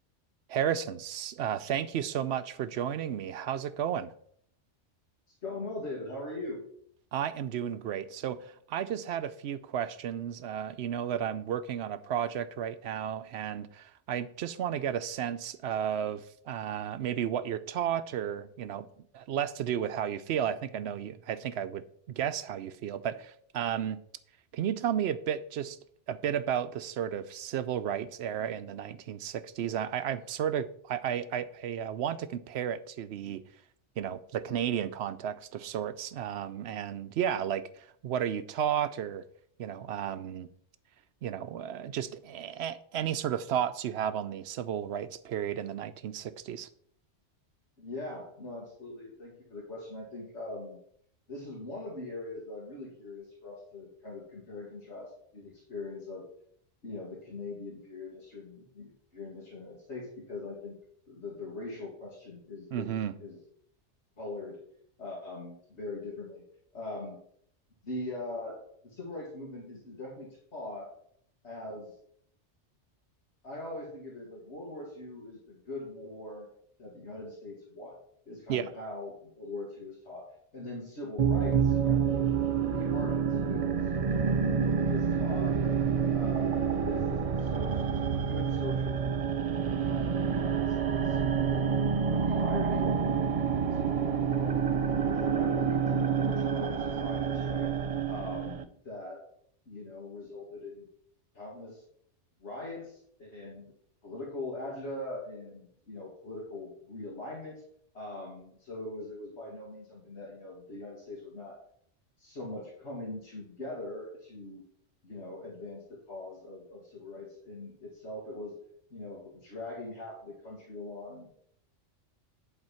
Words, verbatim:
Harrison, uh, thank you so much for joining me. How's it going? It's going well, David. How are you? I am doing great. So I just had a few questions. Uh, you know that I'm working on a project right now, and I just want to get a sense of uh, maybe what you're taught, or you know, less to do with how you feel. I think I know you. I think I would guess how you feel, but um, can you tell me a bit, just a bit about the sort of civil rights era in the nineteen sixties? I, I, I'm sort of I, I, I I, uh, want to compare it to the you know, the Canadian context of sorts. Um, and yeah, like what are you taught, or, you know, um, you know, uh, just a any sort of thoughts you have on the civil rights period in the nineteen sixties? Yeah, no, absolutely. Thank you for the question. I think um, this is one of the areas that I'm really curious for us to kind of compare and contrast the experience of, you know, the Canadian period history and the period history of the United States, because I think the, the racial question is is Hmm. is colored uh, um, very differently. Um, the, uh, the civil rights movement is, is definitely taught as, I always think of it as like World War Two is the good war that the United States won, is kind of Yeah. how World War Two is taught. And then civil rights, the free markets is is taught um, as this, this sort of good social war that the United States won. The irony of World War Two was that that led to much violence violence, right? Um, that you know resulted in countless riots and political agita and you know political realignment. Um, so it was it was by no means something that you know the United States was not so much coming together to you know advance the cause of, of civil rights in itself. It was you know dragging half of the country along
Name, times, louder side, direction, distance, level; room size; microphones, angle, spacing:
voice 1, 0.5-4.1 7.1-18.9 19.1-21.8 22.2-24.0 24.5-25.8 26.1-33.4 34.0-39.2 39.6-40.5 41.2-46.7 62.7-63.2 78.5-78.7, right 9 dB, 70° right, 0.8 m, -33 dB
voice 2, 5.4-6.6 47.8-50.8 51.3-56.3 56.8-60.8 61.1-62.9 63.2-63.4 64.2-64.6 65.0-66.4 66.7-67.2 67.8-70.9 71.4-71.9 73.4-76.5 76.8-78.0 78.3-80.3 80.5-82.2 82.7-83.9 84.8-85.6 86.1-89.5 89.8-94.6 94.9-97.7 98.1-99.2 99.7-100.9 101.3-101.8 102.4-103.7 104.0-107.6 107.9-111.6 112.2-114.6 115.0-118.6 118.9-121.3, left 2 dB, 70° left, 2.2 m, -41 dB
sound 1, 81.2-98.6, right 6 dB, 45° right, 0.4 m, -28 dB
10.5 x 4.1 x 5.6 m
omnidirectional pair, 1.2 m